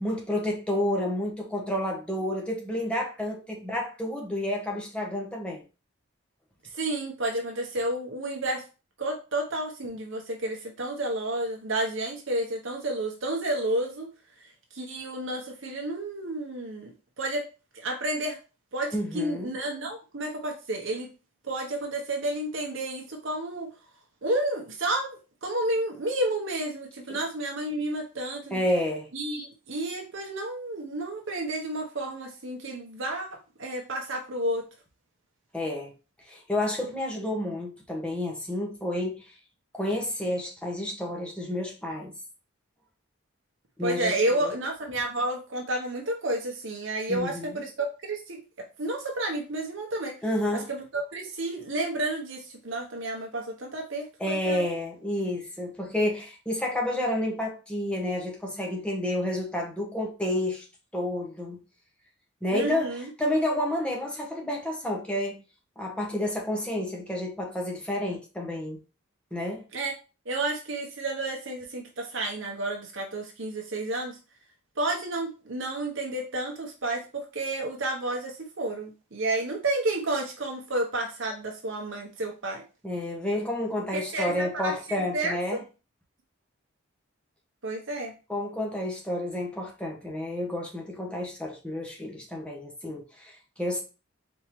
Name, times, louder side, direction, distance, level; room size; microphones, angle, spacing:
voice 1, 0.0-5.6 18.9-19.5 27.1-27.2 28.5-29.1 35.5-35.9 36.2-39.3 39.7-42.1 43.8-44.5 47.1-47.6 50.2-50.7 54.2-60.6 60.9-61.6 62.4-65.4 65.8-68.8 69.3-69.6 82.8-85.6 88.3-93.8, left 1 dB, 5° left, 0.9 m, -30 dB
voice 2, 6.7-8.6 9.0-14.1 14.7-17.5 17.7-18.4 18.7-21.1 21.5-23.7 24.2-28.6 29.1-34.6 43.8-48.4 48.8-50.1 50.7-54.6 62.5-63.0 69.7-69.9 70.3-74.2 74.8-82.6 83.9-85.6 87.6-88.1, right 1 dB, 60° right, 0.9 m, -31 dB
4.3 x 3.5 x 3.0 m
head